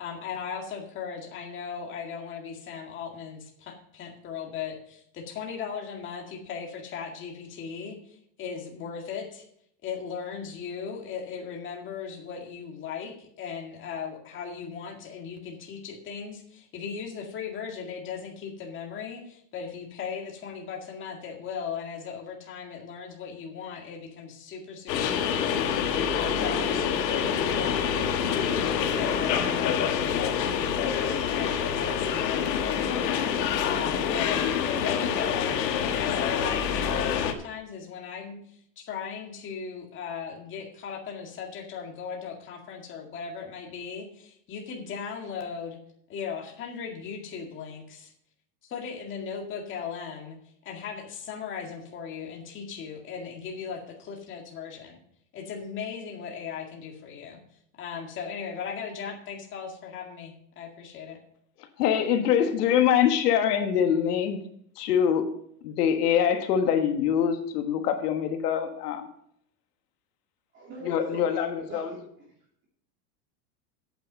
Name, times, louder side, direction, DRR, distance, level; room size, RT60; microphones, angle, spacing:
voice 1, 0.0-9.4 9.8-38.4 38.8-45.8 46.1-48.1 48.6-50.4 50.6-55.0 55.3-57.4 57.8-61.2, left 6 dB, 25° left, 1 dB, 2.1 m, -37 dB
sound 1, 24.9-37.3, left 8 dB, 85° left, 1.5 m, -26 dB
voice 2, 61.8-64.4 64.7-65.3 65.6-69.1 70.8-71.9, left 8 dB, 70° left, 6 dB, 1.5 m, -24 dB
voice 3, 70.5-72.0, right 2 dB, 25° right, -3 dB, 2.6 m, -43 dB
8.9 x 8.9 x 5.4 m, 0.68 s
supercardioid pair, 160°, 48 cm